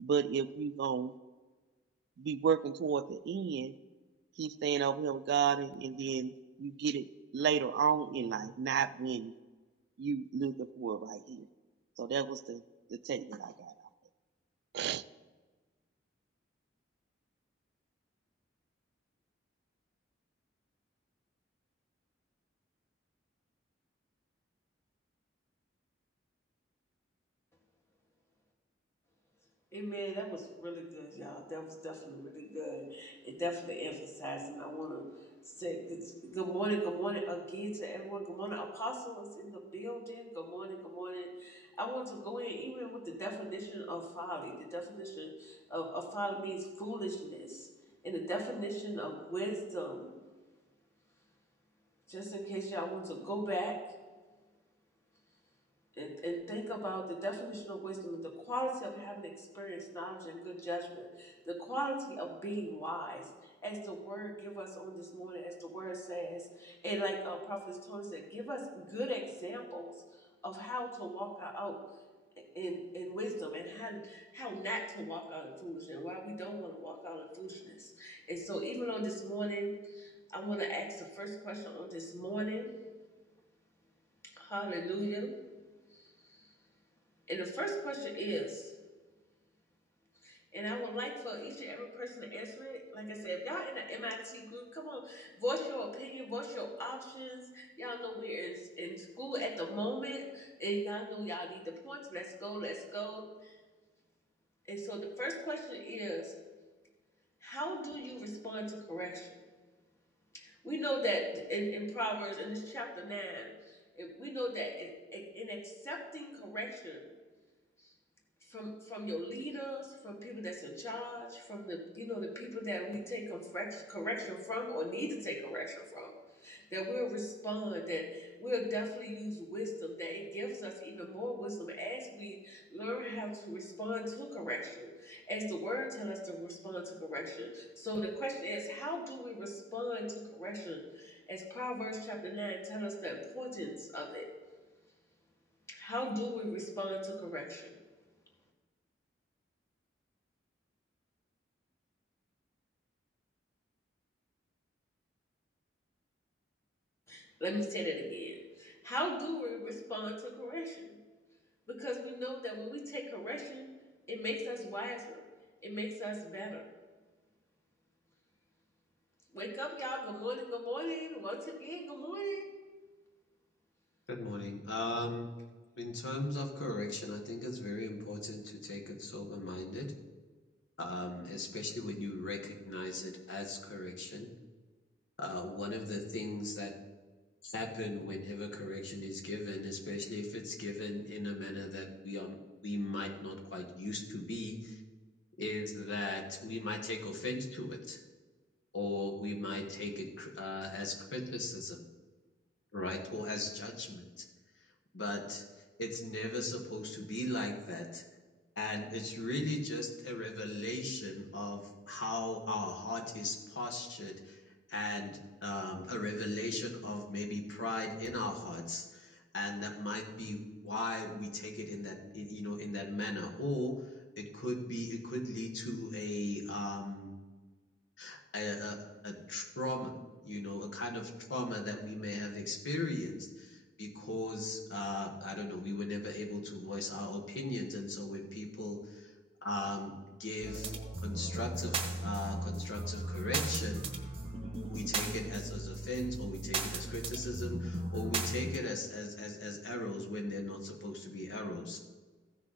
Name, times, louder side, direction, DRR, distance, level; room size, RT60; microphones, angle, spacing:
voice 1, 0.0-1.1 2.2-3.7 4.4-6.3 6.6-7.1 7.3-9.3 10.0-11.5 12.0-12.6 12.9-13.7 14.7-15.0, right 7 dB, 60° right, 16 dB, 0.3 m, -32 dB
voice 2, 29.7-47.7 48.0-50.1 52.1-53.8 55.9-71.8 72.4-82.7 84.2-85.3 85.9-86.6 87.3-88.8 90.2-103.6 104.7-106.4 107.4-109.4 110.3-117.1 117.8-117.9 118.4-144.3 145.7-147.7 157.1-160.9 161.7-163.7 164.1-165.2 165.6-166.7 169.3-172.5, equal, 15° left, 0 dB, 1.7 m, -39 dB
voice 3, 174.1-175.3 175.8-179.9 180.8-184.3 185.2-186.7 187.4-192.4 192.6-194.8 195.4-198.0 198.7-201.8 202.7-204.2 204.9-205.4 205.8-208.0 208.6-214.4 214.7-223.7 224.2-227.1 228.0-229.9 230.2-239.1 239.4-240.7 241.0-243.8 244.7-251.8, left 2 dB, 70° left, 2 dB, 1.4 m, -38 dB
sound 1, 240.4-248.6, right 2 dB, 30° right, 1.1 m, -37 dB
15.5 x 6.2 x 4.1 m, 1.3 s
head